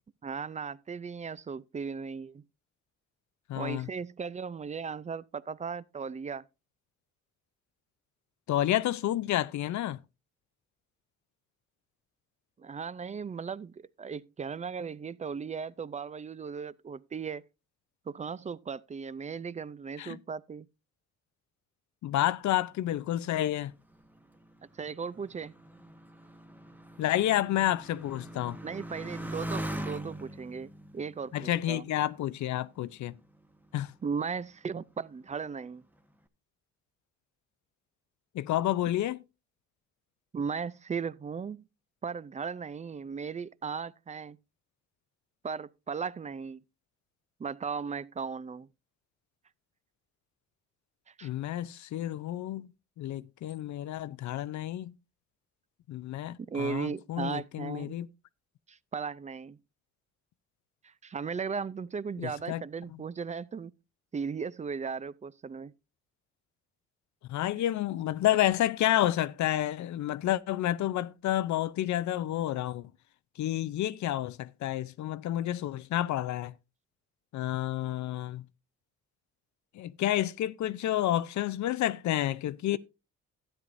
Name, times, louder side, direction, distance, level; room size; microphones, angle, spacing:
voice 1, 0.2-2.4 3.6-6.4 12.6-17.4 18.1-20.7 24.7-25.5 28.6-31.9 34.0-35.8 40.3-41.6 42.0-44.4 45.4-46.6 47.4-48.7 51.2-51.3 56.5-58.0 58.7-59.6 60.8-63.7 64.1-65.7 82.7-82.8, right 5 dB, 25° right, 0.5 m, -37 dB
voice 2, 3.5-3.9 8.5-10.0 20.0-20.2 22.0-23.7 27.0-28.6 31.3-33.1 33.7-33.9 38.3-39.2 51.2-52.7 53.0-54.9 55.9-58.1 62.2-62.6 67.3-72.9 73.4-76.5 77.3-78.4 79.7-82.8, left 13 dB, 70° left, 0.6 m, -30 dB
Motorcycle, 23.7-32.7 33.4-34.0, right 1 dB, 5° right, 1.1 m, -42 dB
12.5 x 9.6 x 2.6 m
cardioid pair, 90°, 30 cm